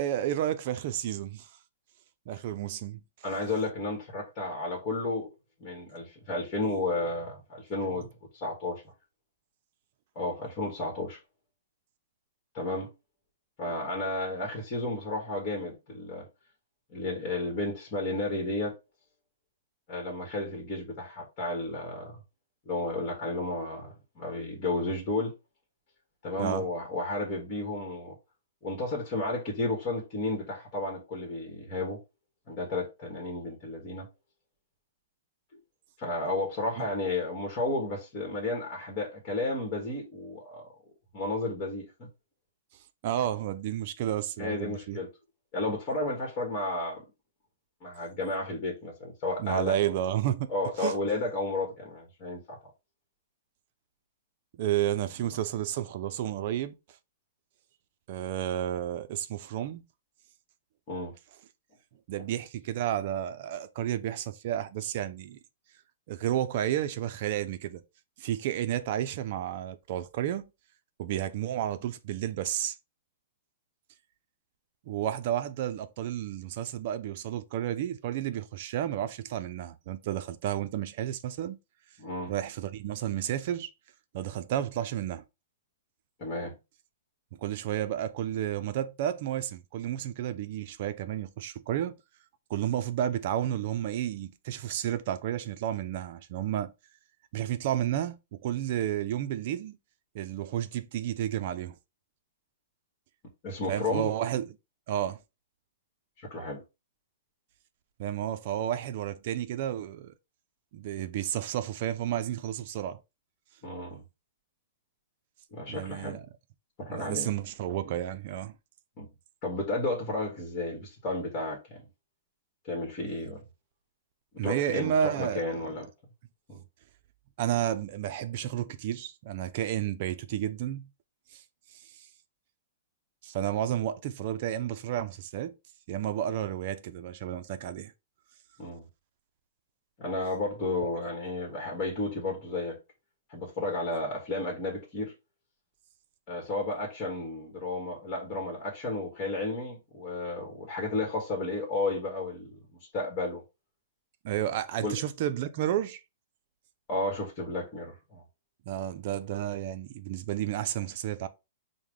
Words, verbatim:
ايه إيه رأيك في اخر سيزون، اخر موسم؟ انا عايز اقول لك ان انا اتفرجت على كله من الف... في ألفين و... في ألفين وتسعتاشر. اه في ألفين وتسعتاشر. تمام. فانا اخر سيزون بصراحه جامد. ال... ال- البنت اسمها ليناري ديت. آه، لما خدت الجيش بتاعها بتاع ال- اللي هو يقول لك عليه اللي هم ما بيتجوزوش دول. تمام. اه. و- وحاربت بيهم و... وانتصرت في معارك كتير، وخصوصا التنين بتاعها طبعا الكل بيهابه. عندها ثلاث تنانين بنت اللذينه. فهو بصراحة يعني مشوق، بس مليان أحداث كلام بذيء و- ومناظر بذيئة. اه، ما دي المشكلة بس هي دي برضه اللي فيه. مشكلته. يعني لو بتتفرج ما ينفعش تتفرج مع مع الجماعة في البيت مثلا، سواء مع أهلك العيلة أو اه. اه سواء ولادك أو مراتك، يعني مش هينفع طبعا. إيه، انا في مسلسل لسه مخلصه من قريب، آه اسمه فروم. امم. ده بيحكي كده على قرية بيحصل فيها أحداث يعني غير واقعية، شبه خيال علمي كده. في كائنات عايشة مع بتوع القرية، وبيهاجموهم على طول بالليل بس. وواحدة واحدة الأبطال المسلسل بقى بيوصلوا القرية دي. القرية دي اللي بيخشها ما بيعرفش يطلع منها. لو أنت دخلتها وأنت مش حاسس مثلا، امم. رايح في طريق مثلا مسافر، لو دخلتها ما بتطلعش منها. تمام. وكل شوية بقى، كل هما تلات تلات مواسم، كل موسم كده بيجي شوية كمان يخشوا القرية. كلهم بقى المفروض بقى بيتعاونوا اللي هم ايه، يكتشفوا السر بتاع القرية عشان يطلعوا منها، عشان هم مش عارفين يطلعوا منها. وكل يوم بالليل الوحوش دي بتيجي تهجم عليهم. اسمه فاهم؟ فروم. فهو واحد. اه. شكله حلو. فاهم؟ هو فهو واحد ورا التاني كده، ب- بيتصفصفوا. فاهم؟ فهم عايزين يخلصوا بسرعة. امم. لا، شكله يعني حلو. اتفرج الأحداث عليه. مشوقة يعني. اه. مم. طب بتقضي وقت فراغك ازاي؟ البيست تايم بتاعك يعني تعمل فيه ايه؟ ولا ما هي بتروح يا فين؟ بتروح إما مكان ولا بت... مم. أنا ما بحبش أخرج كتير، أنا كائن بيتوتي جدا. فانا معظم وقت الفراغ بتاعي يا اما بتفرج على مسلسلات، يا اما بقرا روايات كده بقى، شبه اللي قلت لك عليها. مم. انا برضو يعني ايه بح- بيتوتي برضو زيك. بحب اتفرج على افلام اجنبي كتير. آه، سواء بقى اكشن دراما، لا دراما لا اكشن وخيال علمي و- والحاجات اللي هي خاصه بالاي اي بقى والمستقبل و- ايوه. أ- انت وكل. شفت بلاك ميرور؟ اه، شفت بلاك ميرور. ده ده ده يعني بالنسبه لي من احسن المسلسلات.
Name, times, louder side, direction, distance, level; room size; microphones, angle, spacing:
voice 1, 0.0-1.5 2.3-3.3 26.4-26.7 36.8-36.9 43.0-45.0 49.4-50.5 50.8-51.0 54.6-56.8 58.1-59.8 62.1-65.4 66.1-67.8 68.2-70.4 71.0-72.8 74.9-81.6 82.3-83.7 84.1-85.2 87.4-91.9 92.5-96.7 97.3-99.8 100.1-101.8 103.7-104.5 104.9-105.2 108.0-110.1 110.7-113.0 115.7-116.3 116.9-118.5 124.4-125.6 127.4-130.9 131.3-131.4 131.9-132.1 133.2-135.5 135.9-137.9 154.2-156.0 158.7-161.3, right 11 dB, 50° right, 0.4 m, -31 dB
voice 2, 3.2-5.3 5.6-8.1 8.3-8.8 10.1-11.2 12.5-12.9 13.6-16.3 16.9-18.7 19.9-22.2 22.6-25.3 26.2-28.1 28.6-32.0 32.5-34.1 36.0-40.7 41.1-42.1 44.4-45.1 45.5-47.0 47.8-49.7 50.5-52.6 55.2-55.4 60.9-61.1 82.0-82.3 86.2-86.6 103.4-104.1 106.3-106.6 113.6-114.0 115.5-116.2 116.8-117.3 119.0-119.1 119.4-121.8 122.6-123.4 124.4-125.9 126.5-126.6 138.6-138.8 140.0-142.8 143.3-145.1 146.3-152.6 152.9-153.4 154.8-155.0 156.9-158.2, left 2 dB, 35° left, 1.3 m, -32 dB
4.7 x 2.1 x 3.6 m
hypercardioid pair, 140°, 0 cm